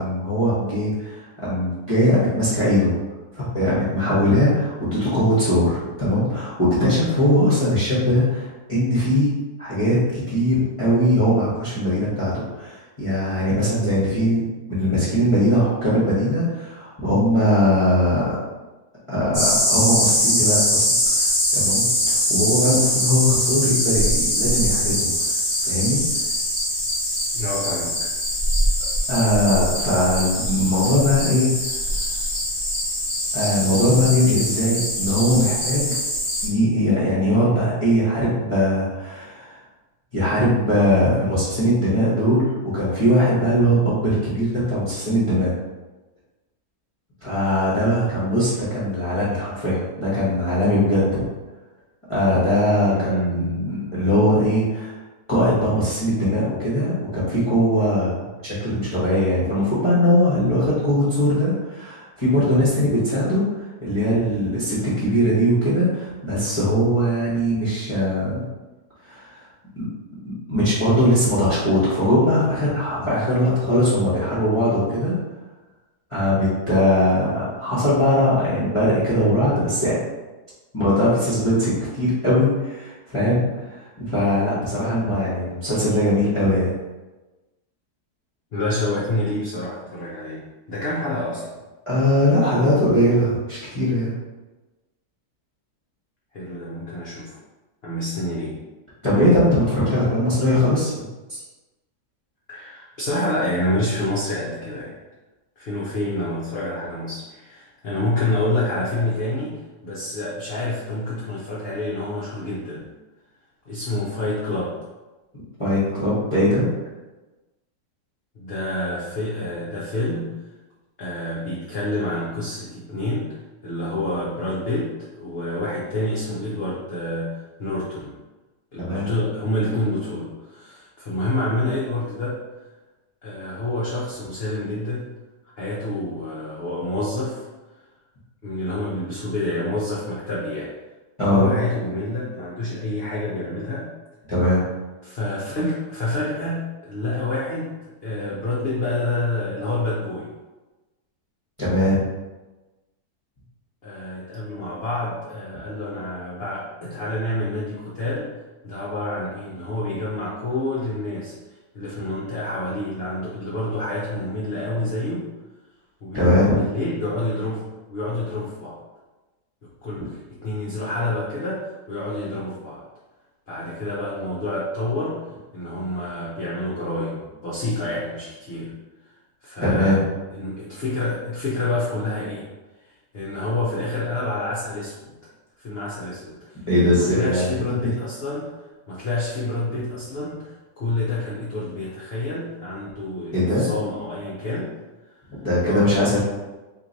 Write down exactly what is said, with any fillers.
آمم هو جه آمم جاية قامت ماسكة إيده، فهي قامت محوّلاه وادّته قوة صور تمام، واكتشف هو أصلًا الشاب ده إن في حاجات كتير أوي هو ما يعرفهاش في المدينة بتاعته، يعني مثلًا زي إن في من اللي ماسكين المدينة حُكّام المدينة هُم آآ هُم مصريين دلوقتي أصلًا تمام، وهو بقى المفروض هو كظابط يقدر ي لازم يحاربهم فاهمني؟ آه فاهمك. آآ فالموضوع بقى إيه آآ الموضوع بقى بيمشي إزاي، إن هو محتاج ي ي يعني يقعد بقى إيه يحارب يحارب مصاصين الدماء دول، وكان في واحد بقى اللي هو الأب الكبير ده بتاع مصاصين الدماء. فده بقى كان بُص ده كان العالمي حرفيًا، ده كان عالمي بجد. آآ ده كان اللي هو إيه، قائد بقى مصاصين الدماء وكده، وكان في قوة بشكل مش طبيعية يعني، فالمفروض بقى إن هو اللي واخد قوة ثور ده، في برضه ناس تاني بتساعده، اللي هي ال الست الكبيرة دي وكده، بس هو يعني مش م مش برضه لسه ما ضاعش قوته، فجُم بقى في آخر ح في آخر لقطة خالص وهُم بيحاربوا بعض وكده، قامت حصل بقى ر يعني برق كده ورعد، بس يعني الموضوع فيه suspense كتير أوي فاهم، فلأ بصراحة الم يعني المسلسل ده جميل أوي يعني. لا شوقتني ليه بصراحة اتفرج عليه. ده كام حلقة أصلا؟ آآ لأ حلقاته قليلة مش كتيرة يعني. حلو ده ممكن أشوفه. حمستني ليه. طب إيه طب أنت ما اتفرجتش على أفلام مصرية خالص؟ بصراحة لا يعني ماليش في المصري قد كده يعني. فين وفين لما اتفرج على حاجة مصري. أنا ممكن أقول لك على فيلم تاني، بس مش عارف أنت ممكن تكون اتفرجت عليه لأن هو مشهور جدا. اسمه فايت كلاب. فايت كلاب ده إيه ده؟ ده في آه، ده فيلم آه، بيتكلم عن قصة اتنين، اللي هو براد بيت وواحد تاني اسمه ادوارد آه، نورتون. تمام. البطولة هما الاتنين بطولة. فالمهم عمنا ادوارد ده آه، هو شخص مسالم جدا. حياته آه، هو موظف من اللي هما بيلبسوا بدل، يعني موظف مكتبي يعني. فهو آه حياته مملة، ما عندوش أي حاجة بيعملها. تمام. ففجأة ففجأة لقى واحد آه، براد بيت بقى ده اللي هو الباد بوي. تمام. آه، اتقابلوا مع بعض. آه، قال له انا بع... تعالى نعمل نادي قتال. ده عبارة عن ايه، ان هو بيجمع كل الناس اللي في المنطقة حواليه، اللي عنده اللي برضه حياتهم مملة قوي زيه. وبيروحوا تمام. بالليل بيقعدوا يضربوا في... بيقعدوا يضربوا في بعض. كل اتنين ينزلوا حلبة كده ويقعدوا يضربوا في بعض. بعد كده بقى الموضوع اتطور ان هم بيعملوا جرائم بسيطة يعني مش كتير. تمام. فالفكرة الفكرة بقى في كلها ايه، ان هو في الاخر قلب على عسل اسود. فيلم عسل اسود. إيه ده ما إزاي طلعش فيه يعني؟ براد بيت اصلا. ما طلعش فيه براد بيت اصلا. كل ده كان ادوارد بيتخيل عنده إيه ده؟ انفصام او ايا كان. ده كده مش اه عسل.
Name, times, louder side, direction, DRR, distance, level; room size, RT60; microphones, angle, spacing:
voice 1, 0.0-2.9 3.3-9.3 9.6-18.4 19.1-21.3 21.5-25.3 25.6-26.0 29.1-31.5 33.3-36.0 36.4-39.6 40.1-45.5 47.2-51.2 52.1-55.0 55.3-63.4 63.8-68.4 69.1-69.5 69.8-69.9 70.2-75.2 76.1-80.0 80.7-86.7 91.9-94.1 99.0-101.0 115.6-116.6 128.8-129.1 141.2-141.5 144.3-144.6 151.6-152.0 166.1-166.6 170.0-170.1 179.6-180.0 186.7-187.8 193.3-193.7 195.4-196.2, left 1 dB, 25° left, -10 dB, 0.9 m, -20 dB
sound 1, 19.3-36.5, equal, 15° right, 1.2 m, -22 dB
voice 2, 27.3-28.1 52.8-53.5 88.5-91.6 96.3-97.4 97.8-98.5 101.3-101.4 102.5-104.9 105.6-112.9 113.7-114.8 118.3-120.3 121.0-123.4 123.6-128.1 128.7-132.4 133.2-135.1 135.6-137.5 138.4-140.7 141.3-143.9 145.0-150.3 153.8-158.3 158.6-161.3 161.7-165.3 166.0-167.6 167.9-168.8 169.8-172.8 173.5-175.2 175.5-178.7 179.4-180.0 180.3-182.4 183.1-185.1 185.6-188.5 188.9-194.7 195.6-195.9, left 2 dB, 50° left, -7 dB, 0.8 m, -28 dB
3.1 x 2.8 x 3.9 m, 1.1 s
omnidirectional pair, 1.8 m